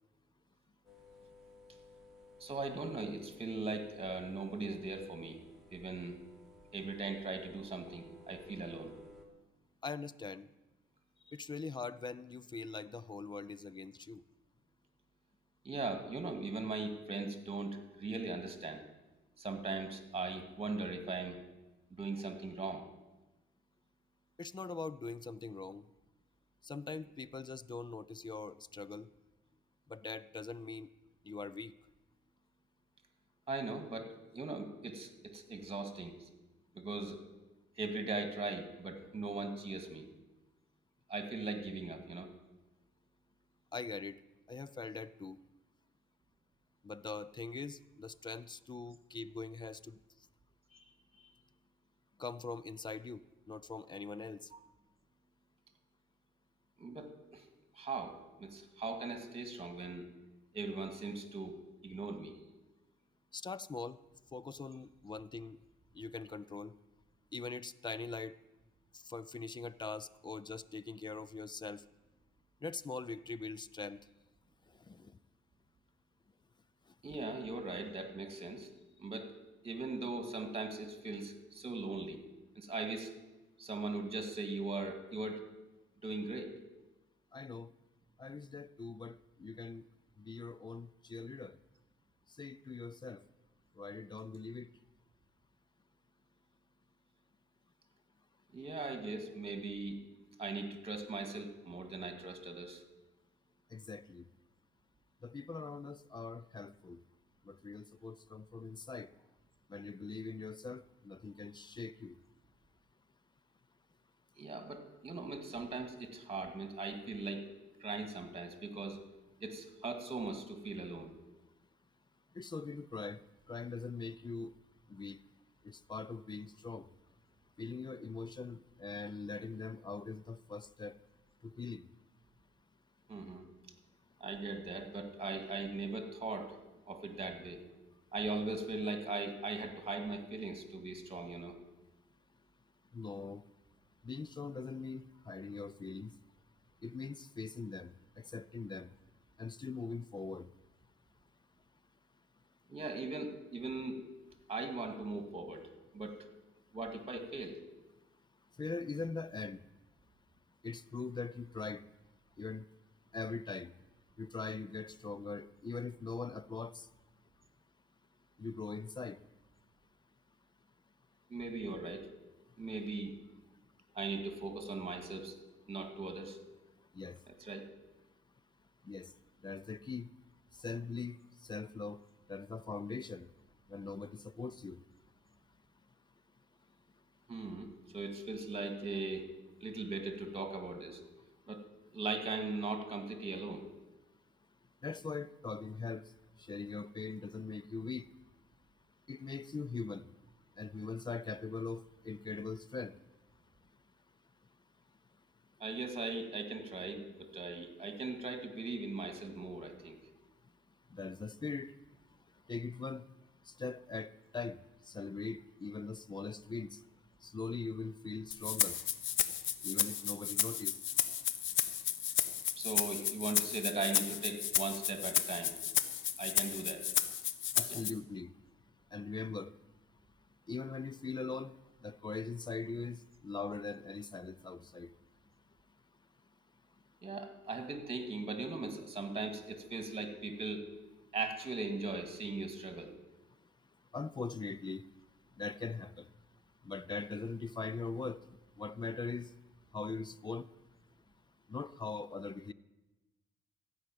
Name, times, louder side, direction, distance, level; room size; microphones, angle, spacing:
sound 1, 0.9-9.3, left 2 dB, ahead, 2.5 m, -59 dB
voice 1, 2.4-5.4 5.7-6.1 6.7-8.9 15.6-18.8 19.4-21.4 21.9-22.8 33.5-34.1 34.3-36.3 36.7-37.2 37.8-40.1 41.1-42.3 50.7-50.8 51.2-51.3 54.5-54.6 56.8-57.4 57.8-60.1 60.5-61.5 61.8-62.4 77.0-78.7 79.0-79.3 79.6-82.2 82.6-83.1 83.6-85.4 86.0-86.5 98.5-100.0 100.4-102.8 114.4-117.4 117.8-119.0 119.4-121.1 133.1-133.4 134.2-136.6 136.9-137.6 138.1-141.5 152.7-154.0 154.5-155.7 155.9-156.2 156.7-157.6 171.3-172.1 172.6-173.1 174.0-175.4 175.7-176.4 177.3-177.7 187.3-187.7 187.9-189.3 189.6-191.0 191.5-191.7 191.9-193.7 205.6-210.0 222.6-225.5 226.2-226.8 227.7-227.8 237.0-240.6 241.1-242.9, right 3 dB, 30° right, 2.1 m, -40 dB
voice 2, 9.8-10.5 11.3-14.2 24.4-25.8 26.7-29.1 29.9-30.9 31.3-31.7 43.7-44.2 44.5-45.4 46.8-49.8 52.2-53.2 53.5-54.4 63.3-64.0 64.3-65.6 66.0-66.7 67.3-68.3 69.1-71.8 72.6-74.0 87.3-87.7 88.2-89.8 90.2-91.5 92.4-93.2 93.8-94.7 103.7-104.2 105.2-107.0 107.5-109.1 109.7-112.1 122.4-123.2 123.5-124.5 124.9-125.2 125.6-126.9 127.6-131.0 131.4-131.8 142.9-143.4 144.0-146.1 146.8-148.9 149.4-150.5 158.6-159.6 160.6-161.8 162.4-162.6 163.1-163.7 164.2-166.9 168.4-169.2 176.9-177.2 178.9-179.1 179.4-180.1 180.6-181.2 181.5-182.0 182.3-183.3 183.7-184.8 194.8-196.0 196.5-198.1 199.1-200.0 200.6-202.9 210.9-211.7 212.5-213.0 213.6-214.6 214.9-216.8 217.2-218.8 219.6-220.7 227.6-228.3 228.9-229.5 230.5-231.5 231.8-234.9 243.9-244.8 245.4-246.1 246.7-248.2 248.6-249.3 249.7-250.5 251.5-252.5, left 4 dB, 20° left, 0.5 m, -42 dB
Rattle (instrument), 218.3-227.9, left 11 dB, 75° left, 0.7 m, -33 dB
15.0 x 5.5 x 9.2 m
cardioid pair, 90°, 20 cm